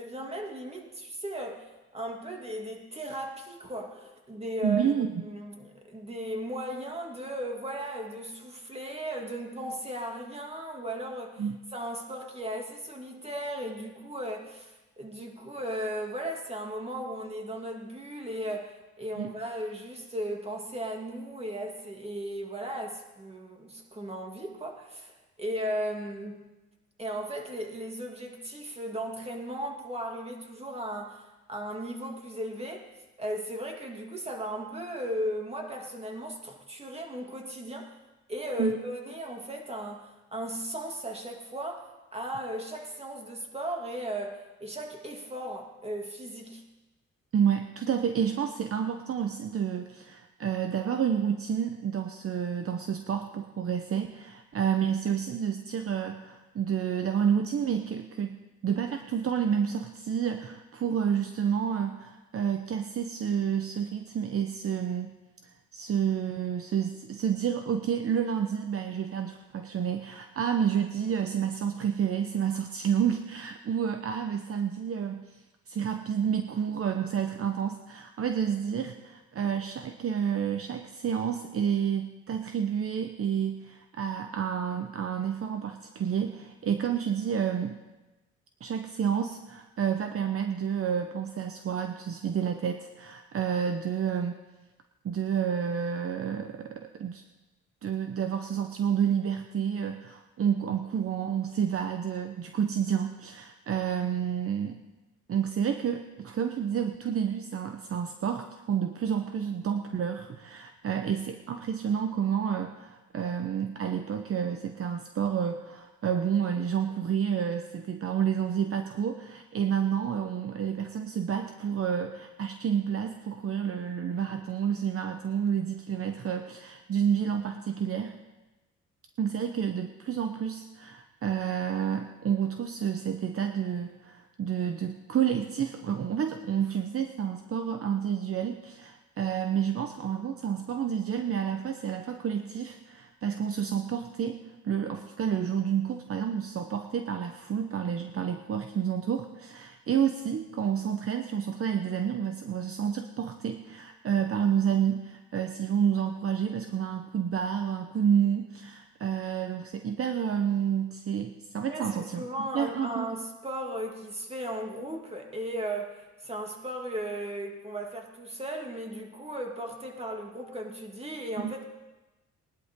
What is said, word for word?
devient même limite, tu sais, euh, un peu des, des thérapies, quoi. Des, euh, Oui, des moyens de, euh, voilà, de souffler, euh, de ne penser à rien, ou alors euh, c'est un sport qui est assez solitaire et du coup, euh, du coup euh, voilà, c'est un moment où on est dans notre bulle et, euh, et on va euh, juste euh, penser à nous et, à, ses- et voilà, à ce que- ce qu'on a envie, quoi. Et, euh, et en fait, les, les objectifs d'entraînement pour arriver toujours à un, à un niveau plus élevé, euh, c'est vrai que du coup, ça va un peu, euh, moi personnellement, structurer mon quotidien et euh, donner en fait un, un sens à chaque fois, à euh, chaque séance de sport et, euh, et chaque effort euh, physique. ouais, tout à fait. Et je pense que c'est important aussi de euh, d'avoir une routine dans ce, dans ce sport pour progresser. Euh, mais c'est aussi de se dire euh, de, d'avoir une routine, mais que, que de pas faire tout le temps les mêmes sorties pour euh, justement euh, euh, casser ce, ce rythme et ce, se, se, se dire, ok, le lundi, ben, je vais faire du fractionné. Ah, mais jeudi, euh, c'est ma séance préférée, c'est ma sortie longue. Ou, euh, ah, mais samedi, euh, c'est rapide, mais court, euh, donc ça va être intense. En fait, de se dire, euh, chaque, euh, chaque séance est attribuée et à, à un, à un effort en particulier. Et comme tu dis, euh, chaque séance euh, va permettre de euh, penser à soi, de se vider la tête, euh, de, euh, de, euh, de- d'avoir ce sentiment de liberté. euh, on- en courant, on s'évade euh, du quotidien. Euh, donc c'est vrai que, comme tu le disais au tout début, c'est un, c'est un sport qui prend de plus en plus d'ampleur. Euh, et c'est impressionnant comment, euh, euh, à l'époque, euh, c'était un sport, euh, euh, bon, euh, les gens couraient, euh, c'était pas, on les enviait pas trop. Et maintenant, euh, on- les personnes se battent pour euh, acheter une place pour courir le, le- le marathon, le semi-marathon, les dix kilomètres euh, d'une ville en particulier. Donc c'est vrai que de plus en plus, euh, on retrouve ce- cet état de, de, de collectif. En fait, on, tu disais, c'est un sport individuel. Euh, mais je pense qu'en fin de compte, c'est un sport individuel, mais à la fois, c'est à la fois collectif, parce qu'on se sent porté, le, en tout cas le jour d'une course, par exemple, on se sent porté par la foule, par les, par les coureurs qui nous entourent. Et aussi, quand on s'entraîne, si on s'entraîne avec des amis, on va, se- on va se sentir porté euh, par nos amis, euh, s'ils vont nous encourager parce qu'on a un coup de barre, un coup de mou. Euh, donc c'est hyper... euh, c'est, c'est- en fait, Ouais, c'est un c'est sentiment souvent hyper un, un intense. sport euh, qui se fait en groupe et euh, c'est un sport euh, qu'on va faire tout seul, mais du coup euh, porté par le groupe, comme tu dis. Et en fait,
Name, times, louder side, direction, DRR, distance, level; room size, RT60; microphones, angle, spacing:
voice 1, 0.0-1.7 1.9-11.4 11.7-26.5 27.0-32.9 33.2-38.0 38.3-46.6 161.7-171.6, right 1 dB, 20° right, 1 dB, 2.5 m, -36 dB
voice 2, 4.6-5.1 11.4-11.6 19.2-19.3 38.6-38.8 47.3-65.1 65.7-75.4 75.7-87.8 88.6-94.4 95.0-97.2 97.8-104.8 105.3-128.1 129.2-144.4 144.6-163.1 171.4-171.5, right 8 dB, 50° right, 6 dB, 0.9 m, -29 dB
20.0 x 11.5 x 3.8 m, 1.1 s
cardioid pair, 90°, 30 cm